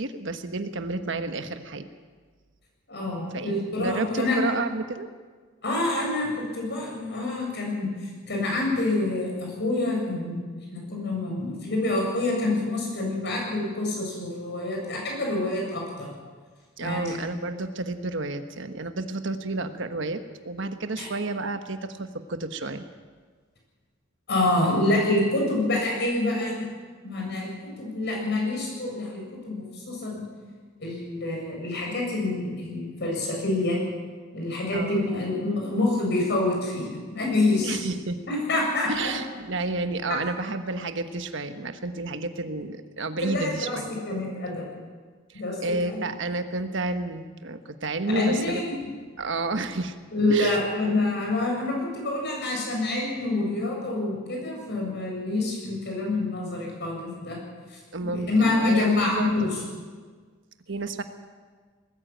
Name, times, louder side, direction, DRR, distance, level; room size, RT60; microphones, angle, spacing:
voice 1, 0.0-1.9 3.3-5.1 16.8-22.8 34.7-35.1 37.6-38.2 38.9-44.0 45.6-48.6 49.2-49.9 50.3-50.6 57.9-59.5 60.7-61.0, right 2 dB, 65° right, 8 dB, 1.3 m, -31 dB
voice 2, 2.9-4.4 5.6-16.1 16.8-17.1 21.0-21.1 24.3-26.6 27.0-30.2 30.8-33.8 34.3-37.8 38.3-39.2 40.1-40.2 43.2-43.8 44.1-44.7 45.3-45.6 48.1-48.8 50.1-57.4 57.7-59.6, left 2 dB, 60° left, -1 dB, 7.3 m, -27 dB
20.0 x 14.5 x 9.0 m, 1.5 s
head